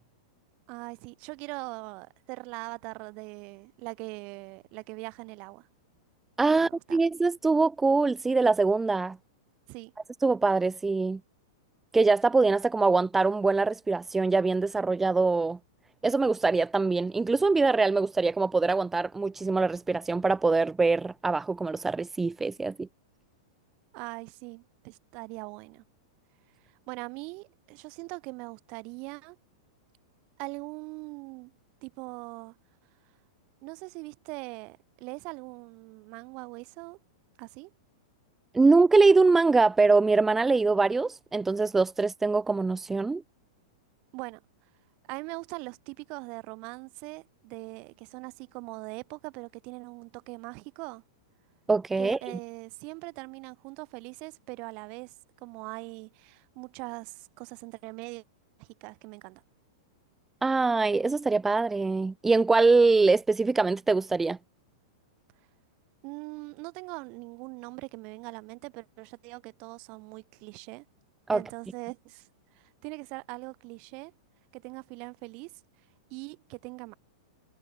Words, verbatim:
Ay, sí, yo quiero ser la avatar de la que, la que viaja en el agua. Esa Ah, me gusta. sí, eso estuvo cool, sí, de la segunda. Sí, Eso estuvo padre, sí. Que ya hasta podían hasta como aguantar un buen la respiración, ya bien desarrollado. Eso me gustaría también. Incluso en vida real me gustaría como poder aguantar muchísimo la respiración para poder ver abajo como los arrecifes y así. ay, sí, estaría bueno. Bueno, a mí, yo siento que me gustaría algún tipo, no sé si viste, ¿lees algún manga o eso? ¿Así? Nunca he leído un manga, pero mi hermana ha leído varios, entonces los tres tengo como noción. Bueno, a mí me gustan los típicos de romance, de, que son así como de época, pero que tienen un toque mágico, Ok. que eh, siempre terminan juntos felices, pero a la vez como hay muchas cosas entre medio mágicas que me encantan. Ay, eso estaría padre. ¿Y en cuál específicamente te gustaría? Mm, no tengo ningún nombre que me venga a la mente, pero ya te digo que todos son muy cliché. Ok. Entonces, tiene que ser algo cliché, que tenga final feliz y que tenga magia.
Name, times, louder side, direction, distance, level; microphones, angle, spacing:
voice 1, 0.7-5.7 6.6-7.0 9.7-9.9 23.9-25.8 26.9-29.4 30.4-31.5 31.8-32.5 33.6-37.0 37.4-37.7 44.1-44.4 45.1-51.0 52.0-55.1 55.4-58.2 58.6-59.4 66.0-70.9 71.3-72.3 72.5-74.1 74.5-75.6 76.1-76.9, right 29 dB, 45° right, 4.5 m, -41 dB
voice 2, 6.4-9.2 10.2-11.2 11.9-15.6 16.0-22.9 38.5-43.2 51.7-52.2 60.4-64.4 71.3-71.4, right 3 dB, 10° right, 0.6 m, -23 dB
hypercardioid pair, 115°, 3 cm